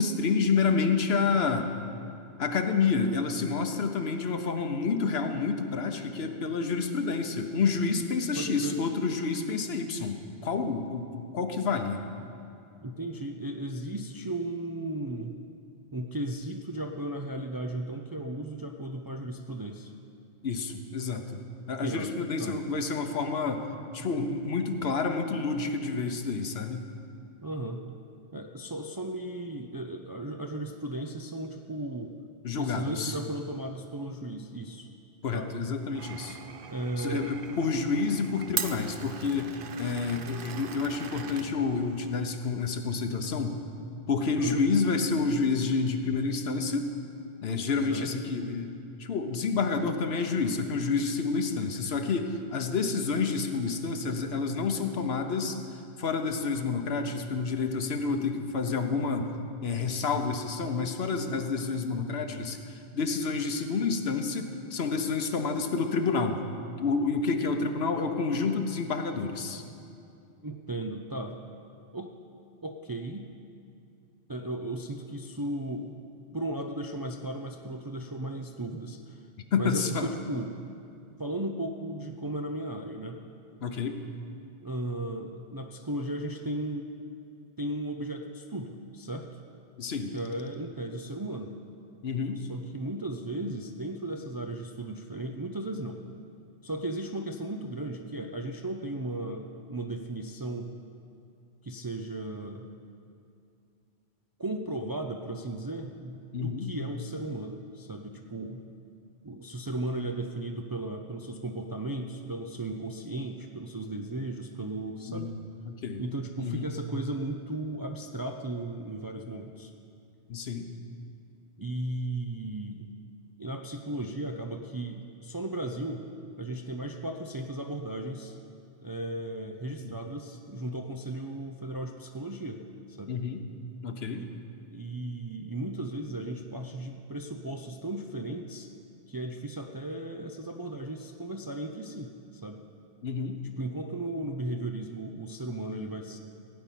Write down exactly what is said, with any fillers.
restringe meramente a academia, ela se mostra também de uma forma muito real, muito prática, que é pela jurisprudência. Um juiz pensa X, outro juiz pensa Y. Qual, qual que vale? Entendi. Existe um, um quesito de apoio na realidade, então, que é o uso de acordo com a jurisprudência. Isso, exato. A, a jurisprudência vai ser uma forma, tipo, muito clara, muito lúdica de ver isso daí, sabe? Aham. É, só, só me... A, a jurisprudência são, tipo... julgados. Que já foram tomados pelo juiz, isso. Correto, exatamente isso. É... Por juiz e por tribunais, porque é, eu, eu acho importante eu, eu te dar esse, essa conceituação, porque o juiz vai ser o juiz de, de primeira instância, é, geralmente esse aqui... Tipo, desembargador também é juiz, só que é um juiz de segunda instância. Só que as decisões de segunda instância, elas não são tomadas fora decisões monocráticas, pelo direito eu sempre vou ter que fazer alguma é, ressalva, exceção, mas fora as, as decisões monocráticas, decisões de segunda instância são decisões tomadas pelo tribunal. O, e o que, que é o tribunal? É o conjunto de desembargadores. Entendo, tá. O, ok. Eu, eu sinto que isso... por um lado deixou mais claro, mas por outro deixou mais dúvidas. Mas, tipo, falando um pouco de como é na minha área, né? Ok. Uh, na psicologia a gente tem, tem um objeto de estudo, certo? Sim. Que é, em tese, o ser humano. Uhum. Só que muitas vezes, dentro dessas áreas de estudo diferentes, muitas vezes não. Só que existe uma questão muito grande, que é, a gente não tem uma, uma definição que seja comprovada, por assim dizer, do que é o ser humano, sabe? Tipo, se o ser humano ele é definido pela, pelos seus comportamentos, pelo seu inconsciente, pelos seus desejos, pelo, sabe? Okay. Então, tipo, fica essa coisa muito abstrata em, em vários momentos. Sim. E, e na psicologia acaba que só no Brasil a gente tem mais de quatrocentas abordagens é, registradas junto ao Conselho Federal de Psicologia, sabe? Uhum. Ok. E, e muitas vezes a gente parte de pressupostos tão diferentes que é difícil até essas abordagens conversarem entre si, sabe? Uhum. Tipo, enquanto no, no behaviorismo o ser humano ele vai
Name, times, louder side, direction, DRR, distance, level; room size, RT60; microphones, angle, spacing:
voice 1, 0.0-1.7 2.4-12.1 20.4-21.4 21.7-23.6 23.9-26.9 32.4-33.1 35.2-36.4 37.0-39.5 39.8-43.6 44.1-46.9 47.4-48.7 49.0-55.6 56.0-59.3 59.6-66.4 66.8-69.6 79.5-80.1 83.6-84.0 89.8-90.1 92.0-92.4 106.3-106.7 115.1-115.4 115.6-116.0 116.4-116.7 120.3-120.7 129.8-130.0 133.1-133.4 133.8-134.2 143.0-143.4, left 4 dB, 65° left, 6 dB, 1.1 m, -29 dB
voice 2, 8.3-8.8 12.8-15.4 15.9-19.9 21.8-22.6 27.4-27.8 28.3-32.1 32.5-34.9 35.3-35.5 36.7-37.6 44.4-44.6 47.9-48.4 70.4-71.4 71.9-73.3 74.3-75.9 76.3-79.2 79.5-80.5 81.2-83.2 84.6-86.9 87.6-89.4 90.1-91.5 92.4-96.0 96.6-100.7 101.6-102.7 104.4-108.6 109.2-115.3 116.0-119.7 121.6-122.9 123.4-126.1 126.4-128.4 128.8-133.2 134.2-134.3 134.7-138.7 139.1-142.6 143.6-146.2, right 1 dB, 30° right, 3 dB, 0.4 m, -36 dB
Glass, 35.9-42.2, right 7 dB, 55° right, 0.8 m, -40 dB
16.5 x 5.5 x 9.1 m, 2.5 s
omnidirectional pair, 1.1 m